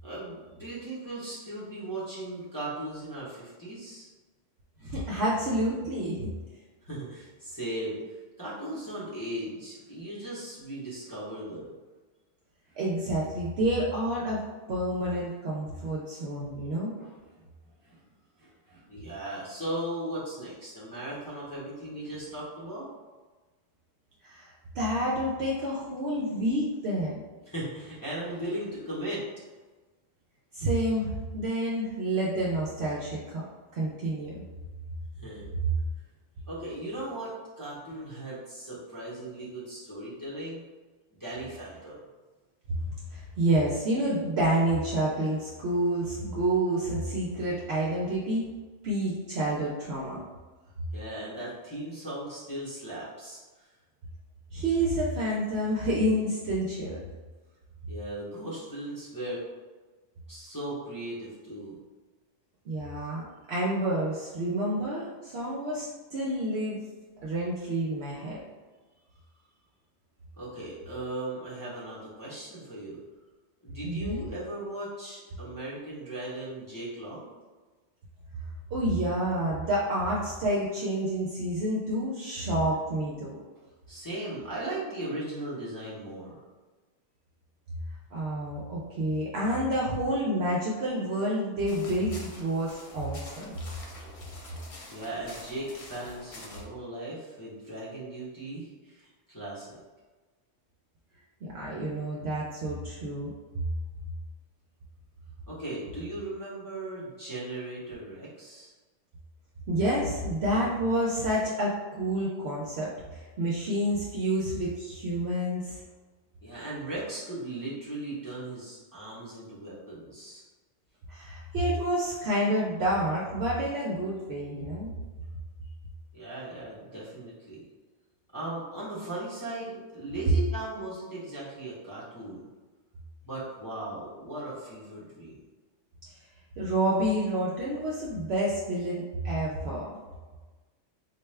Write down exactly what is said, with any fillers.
Uh, do you think we'll still be watching cartoons in our fifties? Absolutely. Same. Cartoons don't age, you just rediscover them. Exactly. They are a permanent comfort zone, you know? Yeah, so what's next? A marathon of everything we just talked about? That would take a whole week then. And I'm willing to commit. Same, then let the nostalgia co- continue. Okay, you know what cartoon had surprisingly good storytelling? Danny Phantom. Yes, you know, Danny Chaplin schools, ghosts, and secret identity, peak childhood trauma. Yeah, and that theme song still slaps. He's a phantom instantiate. Yeah, the ghost villains were so creative too. Yeah, Amber's Remember song was still live rent free in my head. Okay, um, I have another question for you. Did you Mhm. ever watch American Dragon Jake Long? Oh yeah, the art style change in season two shocked me though. Same, I like the original design more. Oh, okay. And the whole magical world they built was awesome. Yeah, and Jake balances normal life with dragon duty. Classic. Yeah, you know, that's so true. Okay, do you remember Generator Rex? Yes, that was such a cool concept. Machines fused with humans. Yeah, and Rex could literally turn his arms into weapons. It was kind of dark, but in a good way, you know. Yeah, yeah, definitely. Um, on the funny side, Lazy Town wasn't exactly a cartoon, but wow, what a fever dream. Robbie Rotten was the best villain ever.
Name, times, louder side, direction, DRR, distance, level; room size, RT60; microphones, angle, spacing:
voice 1, 0.0-4.1 6.8-11.7 17.3-17.4 17.8-18.0 18.4-22.9 27.5-29.2 35.2-35.5 36.5-40.6 41.1-42.0 50.9-53.7 57.9-59.4 60.3-61.8 70.4-73.0 73.6-77.2 83.9-86.4 94.9-99.8 105.5-108.7 116.4-120.4 126.1-127.6 128.3-132.5 133.2-135.4, right 1 dB, 20° left, -9 dB, 0.8 m, -38 dB
voice 2, 4.8-6.3 12.8-14.4 14.7-17.1 24.2-27.2 30.5-33.5 33.7-34.4 42.7-42.8 43.1-48.4 48.8-50.2 54.5-57.0 62.7-63.2 63.5-65.9 66.1-66.8 67.2-68.4 73.8-74.2 78.7-83.4 88.1-93.5 101.4-103.3 109.7-115.8 121.1-124.9 136.1-136.2 136.6-139.9, right 1 dB, 60° right, -5 dB, 0.8 m, -29 dB
sound 1, 91.7-96.6, left 1 dB, 45° left, 0.4 m, -47 dB
4.1 x 2.3 x 3.2 m, 1.3 s
omnidirectional pair, 1.3 m